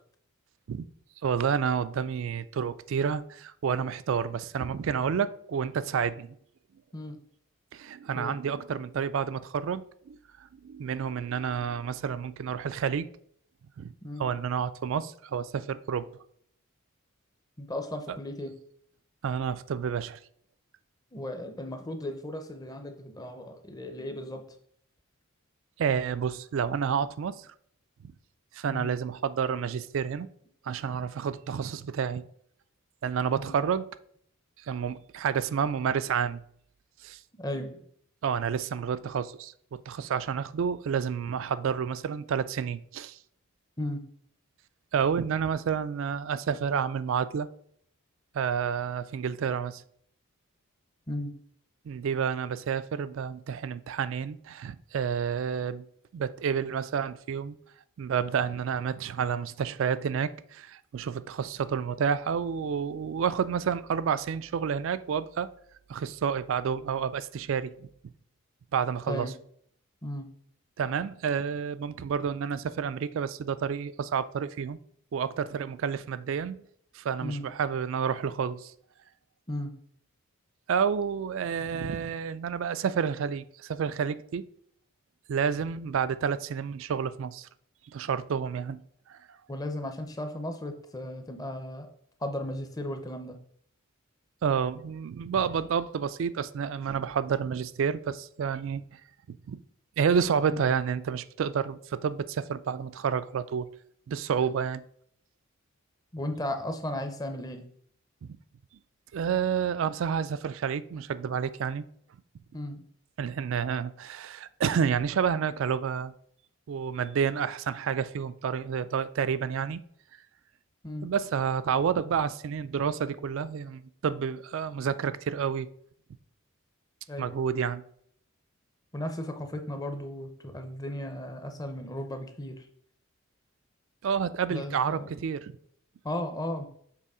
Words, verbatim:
والله انا قدامي طرق كتيره وانا محتار، بس انا ممكن اقول لك وانت تساعدني. مم. انا قول. عندي اكتر من طريق بعد ما اتخرج، منهم ان انا مثلا ممكن اروح الخليج، او مم. ان انا اقعد في مصر، او اسافر اوروبا. انت اصلا في كلية ايه؟ انا في طب بشري. والمفروض الفرص اللي عندك بتبقى لايه بالظبط؟ آه بص، لو انا هقعد في مصر فانا مم. لازم احضر ماجستير هنا عشان اعرف اخد التخصص بتاعي، لان انا مم. بتخرج مم- حاجه اسمها ممارس عام. ايوه. اه انا لسه من غير تخصص، والتخصص عشان اخده لازم احضر له مثلا ثلاث سنين. مم. او ان انا مثلا اسافر اعمل معادله آه، في انجلترا مثلا. مم. دي بقى انا بسافر بامتحن امتحانين، آه، بتقبل مثلا فيهم، ببدأ ان انا اماتش على مستشفيات هناك واشوف التخصصات المتاحة و- واخد مثلا اربع سنين شغل هناك، وابقى اخصائي بعدهم او ابقى استشاري بعد ما اخلصه. ايوه. مم. تمام. آه، ممكن برضو ان انا اسافر امريكا، بس ده طريقي اصعب طريق فيهم واكتر طريق مكلف ماديا، فانا مش مم. بحابب ان انا اروح له خالص. مم. او آه، ان انا بقى اسافر الخليج. اسافر الخليج دي لازم بعد ثلاث سنين من شغل في مصر، ده شرطهم يعني. ولازم عشان تشتغل في مصر ت- تبقى تحضر ماجستير والكلام ده. اه بقبض قبض بسيط اثناء ما انا بحضر الماجستير، بس يعني هي دي صعوبتها، مم. يعني انت مش بتقدر في طب تسافر بعد ما تتخرج على طول. دي الصعوبة يعني. وانت اصلا عايز تعمل ايه؟ اه أنا بصراحة عايز اسافر الخليج، مش هكدب عليك يعني. مم. لان يعني شبهنا كلغة، وماديا احسن حاجة فيهم طريق تقريبا يعني. مم. بس هتعوضك بقى على السنين الدراسة دي كلها، يعني الطب بيبقى مذاكرة كتير قوي، ايوه. مجهود يعني. ونفس ثقافتنا برضو تبقى الدنيا اسهل من اوروبا بكتير. اه هتقابل لازم. عرب كتير. اه اه.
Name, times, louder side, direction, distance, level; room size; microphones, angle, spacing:
voice 1, 1.2-6.4 7.7-10.2 10.6-13.1 13.8-13.9 14.2-16.1 19.2-20.2 25.8-27.5 28.5-30.3 30.7-32.2 33.0-33.9 34.7-36.4 37.0-37.2 38.2-39.5 39.9-43.2 44.9-47.5 48.3-49.8 51.9-55.8 56.1-57.6 58.0-65.5 65.9-67.9 68.7-69.3 70.8-74.8 75.1-76.6 76.9-78.7 80.7-84.5 85.3-87.5 87.9-88.8 89.1-89.2 94.4-98.8 99.3-99.6 100.0-103.7 104.1-104.8 108.2-108.4 109.1-111.8 113.2-116.1 116.7-119.8 121.0-125.7 127.2-127.8 134.0-135.5, right 7 dB, 60° right, 0.3 m, -29 dB
voice 2, 17.6-18.5 21.1-24.4 28.7-28.9 33.4-33.6 37.4-37.8 43.8-44.0 51.1-51.3 69.1-69.3 70.0-70.3 77.2-77.5 79.5-79.7 89.5-91.9 92.2-93.4 100.5-100.6 106.1-107.6 112.5-112.8 120.8-121.1 127.1-127.3 128.9-132.6 134.5-135.1 136.0-136.7, left 1 dB, 15° left, 0.6 m, -35 dB
6.8 x 3.0 x 4.8 m
head